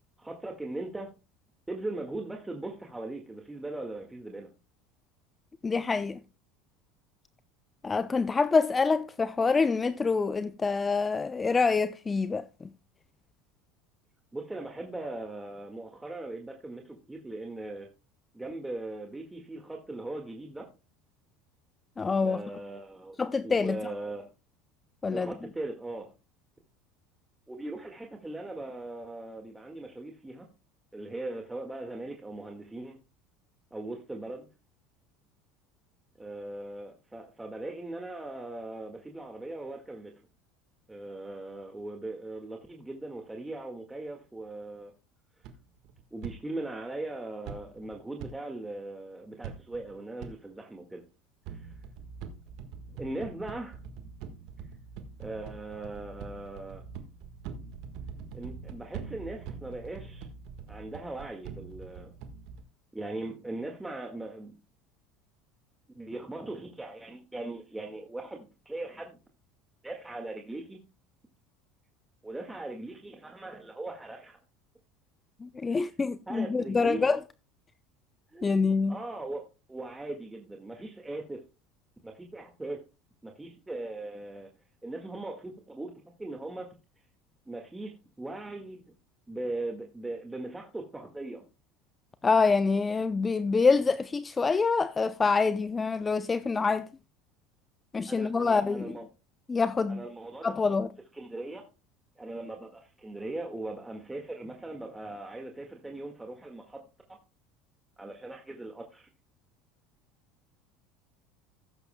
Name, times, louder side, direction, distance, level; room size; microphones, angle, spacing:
voice 1, 0.2-1.1 1.7-4.5 14.3-17.9 18.3-20.6 22.2-23.2 23.4-24.3 25.1-26.1 27.5-30.5 30.9-33.0 33.7-34.5 36.2-40.1 40.9-44.9 46.1-51.0 51.5-51.7 52.9-53.8 55.2-56.8 58.3-60.3 60.7-62.1 62.9-64.5 65.9-69.2 69.8-70.8 72.2-74.4 75.7-75.9 76.3-77.0 78.3-78.5 78.9-79.4 79.7-81.4 82.0-82.8 83.2-84.5 84.8-86.7 87.5-88.9 89.3-91.4 98.1-99.0 99.9-100.5 101.1-101.6 102.2-106.8 108.0-109.1, right 2 dB, 10° right, 1.7 m, -39 dB
voice 2, 5.6-6.2 7.8-12.7 22.0-22.4 23.2-23.8 25.0-25.3 75.4-77.2 78.4-79.0 92.2-96.9 97.9-98.9 99.5-100.0 100.4-100.9, left 4 dB, 20° left, 0.5 m, -26 dB
sound 1, 45.4-46.3 47.5-48.3 49.4-49.9 50.2-50.3 51.4-62.6, right 6 dB, 60° right, 1.4 m, -43 dB
16.0 x 8.3 x 2.2 m
supercardioid pair, 100°, 0 cm